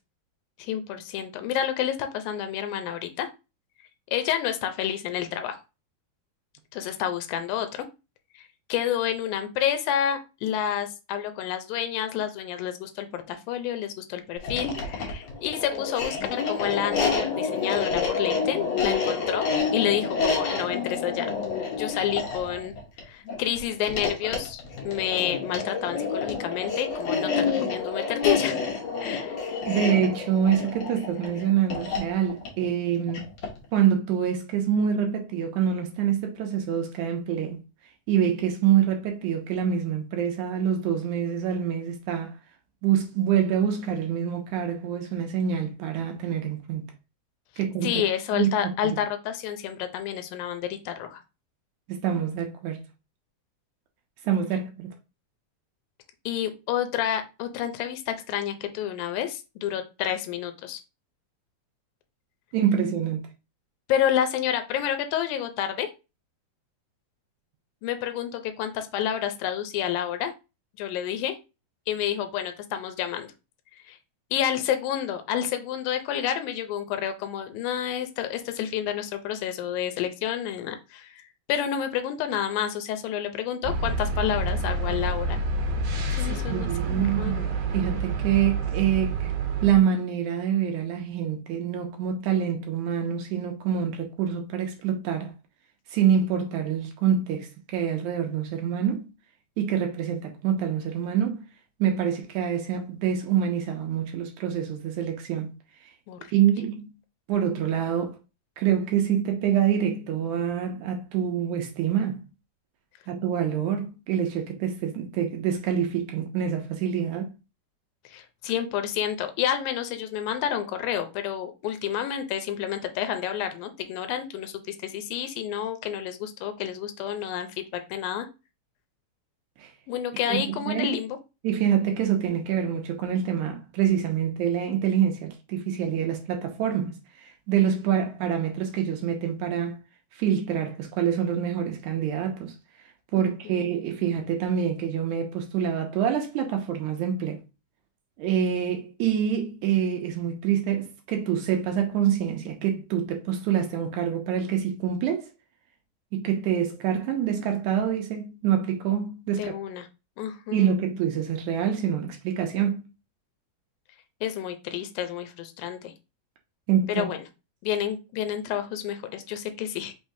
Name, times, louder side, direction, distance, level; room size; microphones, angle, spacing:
voice 1, 0.6-3.3 4.1-5.6 6.7-7.9 8.4-8.5 8.7-21.3 21.7-22.7 23.1-28.6 29.0-29.5 47.8-51.2 56.3-60.8 63.9-65.9 67.8-70.3 70.8-71.4 71.9-73.3 73.9-74.0 74.3-85.4 86.1-87.5 106.1-106.3 118.1-128.3 129.9-131.2 143.4-143.6 159.4-159.9 160.2-160.8 164.2-165.9 166.9-167.2 167.6-169.9, left 10 dB, 80° left, 2.4 m, -29 dB
sound 1, 14.4-33.7, left 5 dB, 60° left, 1.9 m, -29 dB
voice 2, 29.6-33.3 33.7-37.6 38.1-42.3 42.8-46.9 47.6-48.0 48.3-49.0 51.9-52.8 54.2-54.9 62.5-63.3 85.9-89.3 89.6-95.3 95.9-99.1 99.6-101.4 101.8-105.5 106.3-106.9 107.3-108.2 108.6-112.2 113.1-117.3 129.6-129.7 130.3-130.9 131.4-139.8 140.1-142.5 143.1-147.4 148.2-155.3 156.1-159.5 160.5-162.8 166.7-167.1, right 8 dB, 80° right, 1.7 m, -26 dB
sound 2, 83.6-89.7, right 3 dB, 65° right, 2.1 m, -28 dB
5.5 x 3.4 x 2.7 m
omnidirectional pair, 4.3 m